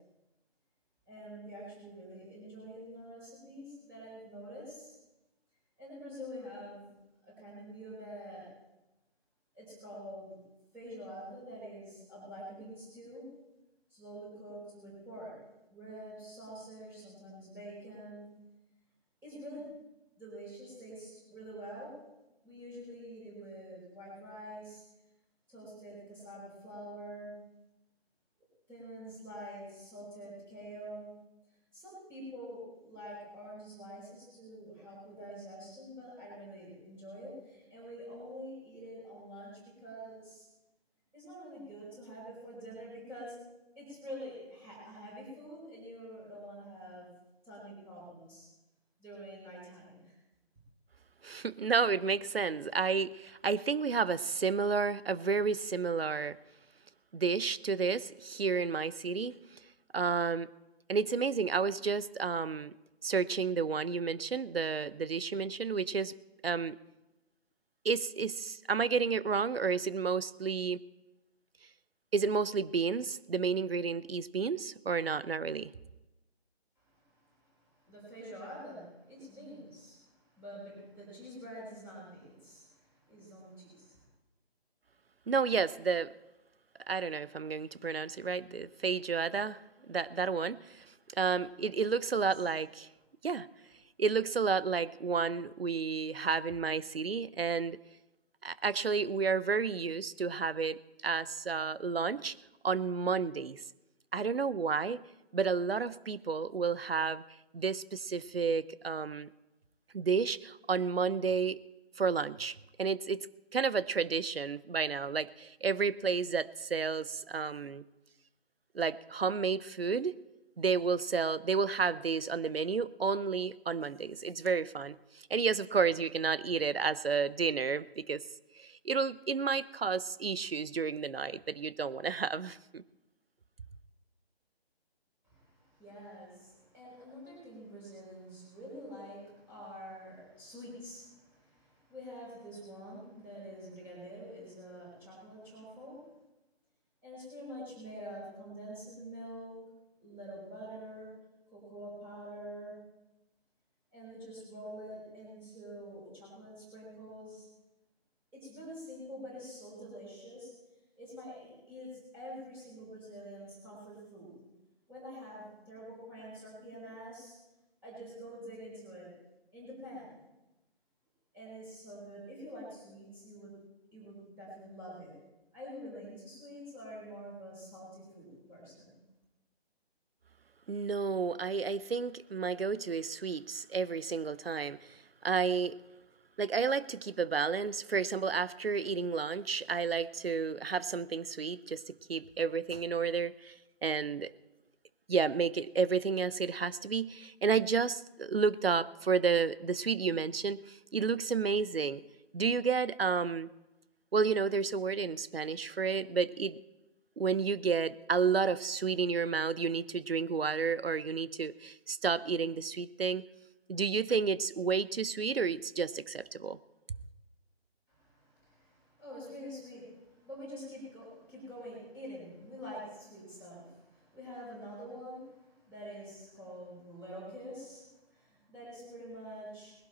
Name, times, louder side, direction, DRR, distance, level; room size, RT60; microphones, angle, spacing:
voice 1, 1.1-5.0 5.8-7.0 7.2-8.5 9.5-10.4 10.7-13.3 13.9-15.3 15.7-18.3 19.2-19.7 20.2-21.9 22.4-24.8 25.5-27.4 28.7-31.1 31.7-40.5 41.1-43.4 43.7-47.1 47.4-48.5 49.0-50.2 76.8-84.0 92.1-92.4 135.2-146.0 147.0-149.6 150.0-151.1 151.5-152.8 153.9-157.5 158.3-160.5 161.0-164.3 164.9-167.4 167.8-169.1 169.5-170.1 171.3-173.5 173.9-175.1 175.5-179.0 217.9-229.7, equal, 5° right, -7 dB, 4.6 m, -47 dB
voice 2, 51.2-56.4 57.1-59.3 59.9-60.5 60.9-62.7 63.0-66.1 66.4-66.8 67.8-70.8 72.1-75.7 85.3-86.1 86.9-89.6 89.9-92.9 93.2-93.5 94.0-97.8 98.4-100.8 101.0-102.4 102.6-103.6 104.1-105.0 105.3-107.2 107.5-109.3 109.9-111.6 112.0-113.3 113.5-117.8 118.7-120.2 120.6-128.2 128.6-132.8 180.7-185.8 186.4-193.5 193.8-194.3 195.1-202.0 202.3-203.5 204.1-206.6 207.2-213.2 213.7-216.6 216.9-217.0, right 5 dB, 65° right, 17 dB, 0.8 m, -31 dB
20.0 x 11.5 x 4.3 m, 0.98 s
figure-of-eight pair, 155°, 32 cm